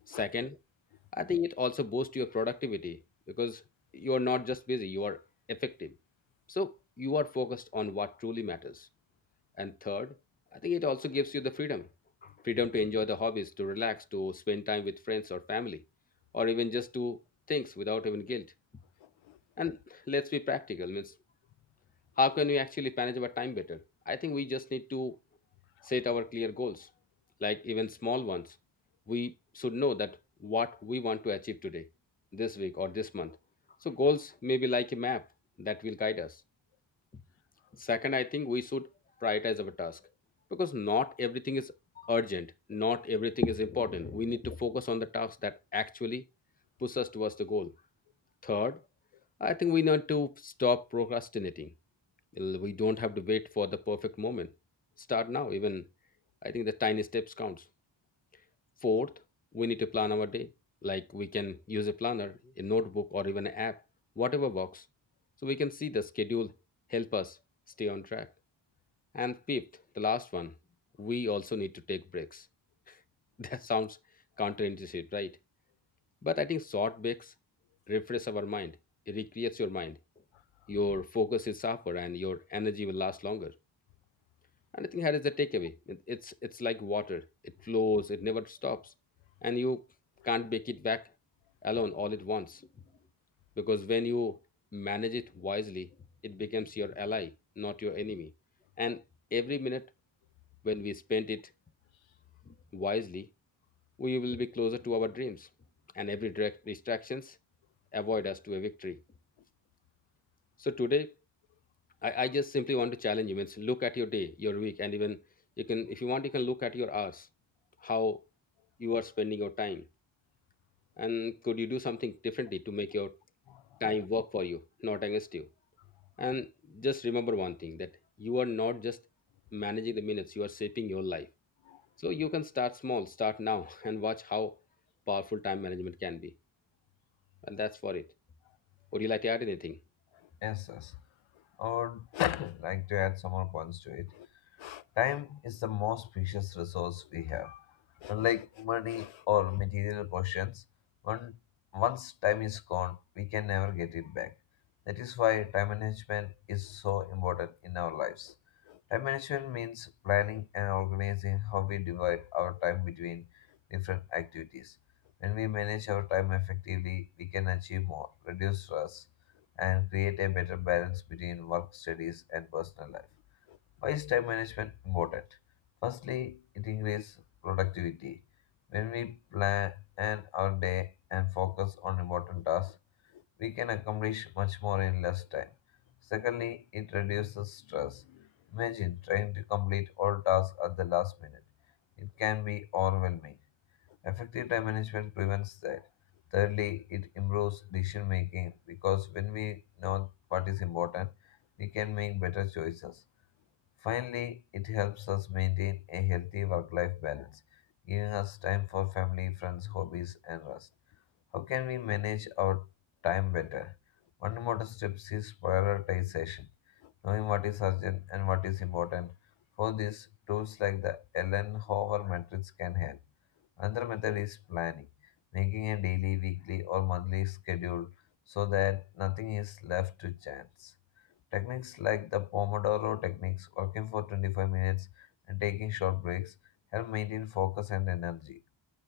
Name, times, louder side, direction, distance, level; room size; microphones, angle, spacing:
voice 1, 0.1-0.6 1.1-3.0 3.4-3.6 3.9-5.2 5.5-5.9 6.5-8.9 9.6-10.2 10.5-11.9 12.2-15.8 16.3-17.2 17.5-18.5 19.6-21.1 22.2-23.8 24.1-25.2 25.8-26.9 27.4-28.5 29.1-30.2 30.4-31.8 32.3-33.4 33.8-35.2 35.6-36.4 37.8-38.9 39.2-40.0 40.5-46.2 46.8-47.7 48.4-48.8 49.4-51.7 52.3-54.5 55.1-55.8 56.4-57.6 58.8-59.2 59.5-60.5 60.8-63.8 64.2-64.8 65.4-66.5 66.9-67.4 67.8-68.3 69.1-69.7 70.0-70.5 71.0-72.5 73.4-74.0 74.4-75.3 76.2-77.3 77.9-78.7 79.1-79.9 80.7-83.5 84.7-87.2 87.6-88.8 89.4-89.8 90.2-91.1 91.6-92.6 93.6-94.4 94.7-95.9 96.2-98.3 98.8-99.0 99.3-99.9 100.6-101.4 102.7-103.3 104.0-105.5 105.9-107.3 107.9-109.0 110.6-111.1 112.0-115.2 115.6-117.3 117.8-118.2 118.8-119.8 121.0-123.2 123.8-125.5 126.2-127.9 128.2-129.0 129.5-131.3 132.0-134.6 135.1-136.3 137.5-138.0 138.9-139.8, left 4 dB, 20° left, 0.5 m, -32 dB
voice 2, 19.0-19.4 123.5-123.6 131.7-131.8 140.4-140.9 141.6-144.3 144.6-147.6 148.0-150.6 151.0-151.4 151.7-154.3 154.9-158.3 158.7-164.7 165.2-169.0 169.6-173.1 173.5-173.6 173.8-175.3 175.8-177.2 177.4-178.2 178.7-182.8 183.4-185.5 186.1-191.4 192.0-193.4 194.0-195.9 196.3-201.1 201.6-203.0 203.8-207.4 207.9-210.7 211.3-212.7 213.0-213.7 214.2-216.5 216.8-219.1 219.6-223.0 223.6-224.9 225.3-227.9 228.3-230.7 231.3-236.3 236.7-238.6, left 14 dB, 80° left, 0.6 m, -32 dB
8.9 x 6.5 x 3.4 m
wide cardioid pair, 115°, 46 cm